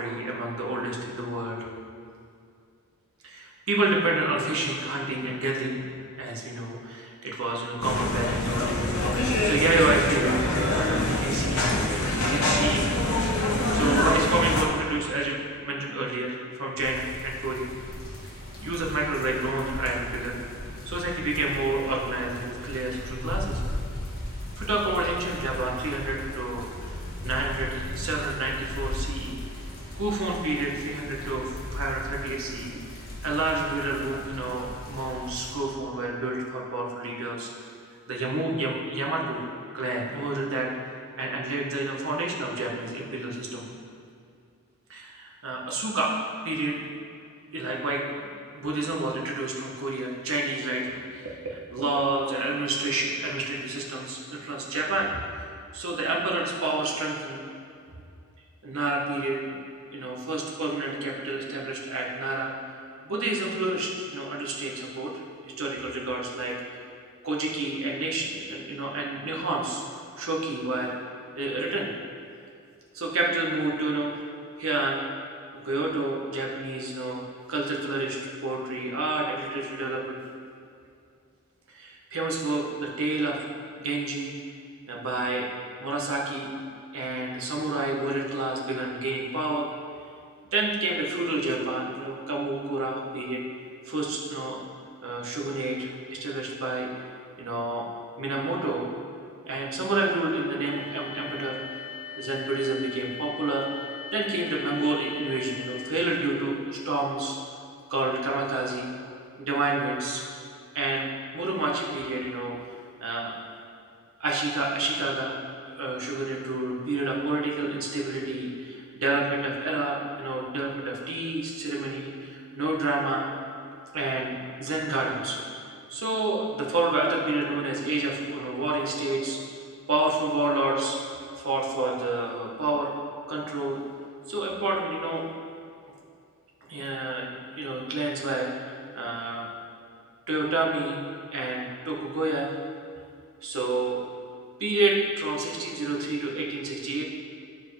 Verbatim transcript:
among the oldest in the world. People depended on fishing, hunting, and gathering, as we know. It was a common pattern. So yeah, you are here. So this comic was produced, as you mentioned earlier, from Jen and Cody. Use of metals like bronze, iron, prison. Society became more organized with clear social classes. If we talk about ancient Japan, three hundred to nine hundred, seven hundred ninety-four C E, Kufon period, three hundred to five hundred thirty-eight C E, a large pillar, you know, mounds, Kufon were built for powerful leaders. The Yamu, Yam, Yamato clan ordered that and, and laid the you know, foundation of Japanese imperial system. Uh, Asuka period, like white Buddhism was introduced from Korea. Chinese writing, laws and administration, administrative systems influenced Japan. So the emperor's power strengthened. Nara period, you know, first permanent capital established at Nara. Buddhism flourished, you know, under state support. Historical records like Kojiki and Nation, and, you know, and Nihon's Shoki were uh, written. So capital moved to, you know, Heian, Kyoto. Japanese, you know, culture flourished, poetry, art, agricultural development. Famous work, The Tale of Genji uh, by Murasaki, and samurai warrior class began gaining power. Then came the feudal Japan, you know, Kamakura period, first you know, uh, shogunate established by you know Minamoto, and samurai ruled in the name of emperor. Zen Buddhism became popular. Then came the Mongol invasion, you know, failure due to storms called kamikaze, divine winds, and Muromachi period, you know, uh, Ashika, Ashikaga uh, shogunate rule, period of political instability, development of era, you know, development of tea ceremony, no drama, and Zen gardens. So the followed by other period known as Age of you know, Warring States, powerful warlords fought for the power control. So important, you know, uh, you know, clans like uh, Toyotomi and Tokugawa. So period from sixteen oh three to eighteen sixty-eight.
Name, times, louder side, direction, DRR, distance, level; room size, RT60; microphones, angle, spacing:
voice 1, 0.0-1.7 3.2-5.8 6.2-12.9 13.7-15.4 15.6-17.7 18.6-20.4 20.8-23.6 24.6-26.9 27.2-29.4 30.0-37.5 38.1-39.4 39.7-40.7 41.2-43.7 44.9-46.1 46.4-46.8 47.5-55.1 55.7-57.4 58.6-59.6 59.9-62.5 63.0-66.8 67.2-69.8 70.2-70.9 71.4-71.9 72.9-74.2 74.6-75.0 75.6-80.2 81.7-83.4 83.8-84.3 84.9-85.5 85.8-86.5 86.9-89.7 90.5-93.4 93.8-94.6 95.0-96.9 97.4-97.9 98.2-98.9 99.5-101.8 102.2-103.7 104.1-107.3 107.9-108.9 109.4-110.2 110.7-112.6 113.0-113.4 114.2-115.3 115.7-123.3 123.9-125.4 125.9-129.4 129.9-131.0 131.4-132.9 133.3-133.8 134.3-135.2 136.7-139.5 140.3-141.0 141.3-142.5 143.4-144.0 144.6-147.0, right 2 dB, 70° right, -1 dB, 1.2 m, -29 dB
sound 1, 7.8-14.6, left 1 dB, 90° left, 1.1 m, -25 dB
sound 2, 16.8-35.5, left 1 dB, 40° left, 1.6 m, -37 dB
The terror of flatlining, 100.6-105.8, left 5 dB, 25° right, 1.3 m, -39 dB
12.5 x 4.6 x 3.3 m, 2.4 s
head